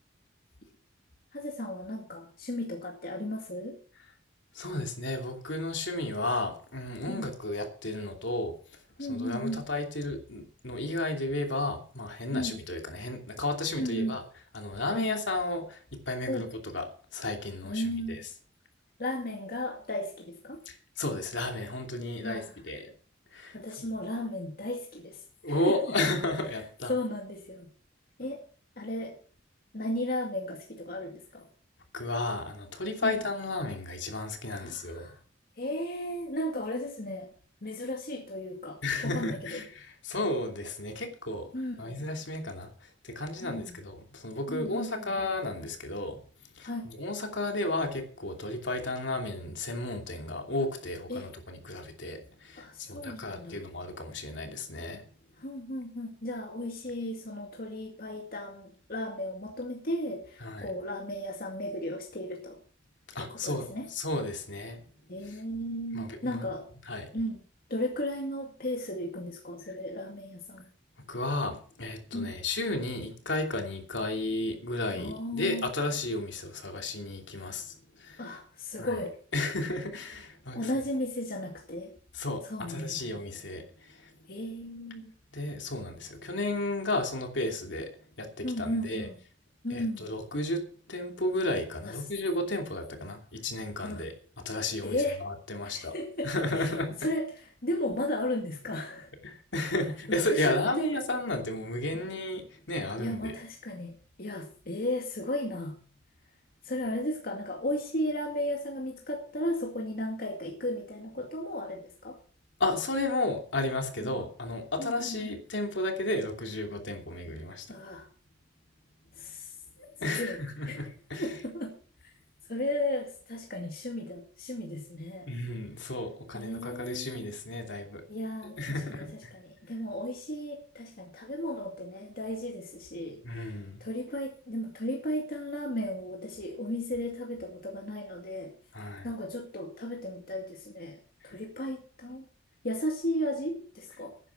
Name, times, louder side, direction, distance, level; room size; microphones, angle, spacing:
voice 1, 1.3-3.8 7.1-7.3 9.0-9.6 12.3-12.6 13.8-14.2 14.9-15.1 16.3-16.5 17.6-18.2 19.0-20.6 22.2-22.5 23.5-25.8 26.9-27.7 28.2-28.4 28.8-29.2 29.7-31.5 33.0-33.2 34.5-35.2 35.6-37.3 37.6-39.6 41.5-42.0 43.4-43.8 44.5-45.1 46.6-46.9 51.1-51.3 52.6-53.6 55.4-62.6 63.2-63.9 65.1-66.7 67.1-67.4 67.7-70.7 72.1-72.4 74.9-75.7 78.2-79.2 80.5-81.9 82.4-83.0 84.3-85.1 88.4-89.2 89.6-90.1 91.9-92.0 93.8-94.1 94.8-95.2 95.6-96.7 97.0-99.1 100.1-101.0 101.9-102.0 103.0-105.8 106.6-112.2 114.0-114.1 114.8-115.3 117.7-118.1 119.1-119.6 120.0-120.4 120.7-120.8 121.2-121.8 122.0-122.1 122.5-125.3 126.3-127.3 128.1-138.5 138.8-141.0 141.2-142.3 142.6-144.1, left 1 dB, 50° left, 2.2 m, -35 dB
voice 2, 4.5-8.6 9.0-14.2 14.5-16.5 16.7-18.2 20.7-22.9 23.3-23.6 25.4-26.9 31.9-35.1 38.8-41.5 41.8-46.2 46.5-55.0 60.4-60.7 63.1-64.8 65.9-66.5 66.9-67.1 71.1-78.4 78.8-78.9 79.3-80.7 82.1-84.2 85.3-89.1 89.7-95.9 96.2-97.0 99.2-103.3 112.6-117.8 119.8-121.3 125.3-128.0 128.6-129.3 133.2-133.8 138.7-139.1 141.3-141.4, left 2 dB, 70° left, 2.8 m, -33 dB
11.5 x 9.9 x 5.9 m
head